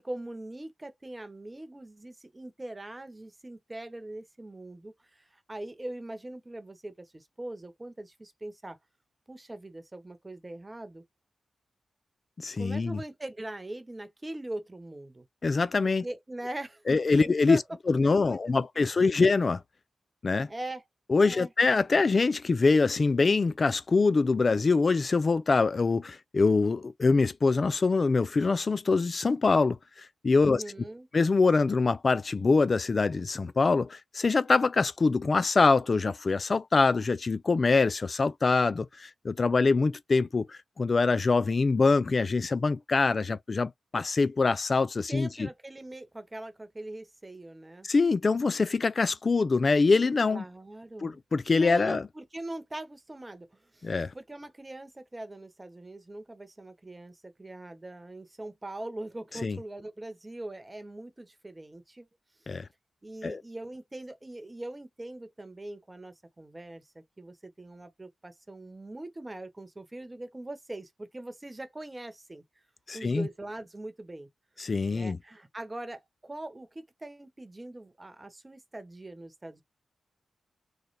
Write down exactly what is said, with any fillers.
Comunica, tem amigos e se interage, se integra nesse mundo. Aí eu imagino pra você e pra sua esposa o quanto é difícil pensar: "Puxa vida, se alguma coisa der errado" "como é que eu vou Sim. integrar ele naquele outro mundo?" Exatamente. E né. E ele ele Então se é tornou muito uma pessoa difícil. ingênua, né. É, Hoje é. até até a gente que veio, assim, bem cascudo do Brasil, hoje se eu voltar, eu eu eu e minha esposa, nós somos meu filho, nós somos todos de São Paulo. E eu, assim, Uhum. mesmo morando numa parte boa da cidade de São Paulo, você já estava cascudo com assalto, eu já fui assaltado, já tive comércio assaltado, eu trabalhei muito tempo, quando eu era jovem, em banco, em agência bancária, já já passei por assaltos, assim, Sempre de naquele me com aquela com aquele receio, né. Sim, então você fica cascudo, né, e ele não, Claro. por porque ele Não, era porque não tá acostumado. É. Porque uma criança criada nos Estados Unidos nunca vai ser uma criança criada em São Paulo ou em qualquer outro Sim. lugar do Brasil, é é muito diferente. É. É. E e eu entendo e e eu entendo também, com a nossa conversa, que você tem uma preocupação muito maior com o seu filho do que com vocês, porque vocês já conhecem os Sim. dois lados muito bem, né. Sim. Agora, qual o que que tá impedindo a a sua estadia nos Estados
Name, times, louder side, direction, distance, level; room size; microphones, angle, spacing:
voice 1, 0.0-8.8 9.3-11.0 12.6-15.2 16.0-17.6 18.2-18.4 18.8-18.9 20.5-20.8 21.2-21.5 30.4-31.1 45.1-47.9 50.3-51.2 51.5-62.1 63.0-72.4 72.9-74.3 74.9-79.6, right 1 dB, 25° right, 1.0 m, -41 dB
voice 2, 12.4-13.0 15.4-16.1 16.9-17.6 17.9-19.6 20.2-20.5 21.1-30.6 31.1-45.5 47.8-50.4 51.0-52.1 53.8-54.1 59.4-59.6 62.5-62.7 63.2-63.4 72.9-73.3 74.6-75.2, left 4 dB, 50° left, 0.3 m, -24 dB
3.3 x 2.1 x 4.0 m
cardioid pair, 60°, 0 cm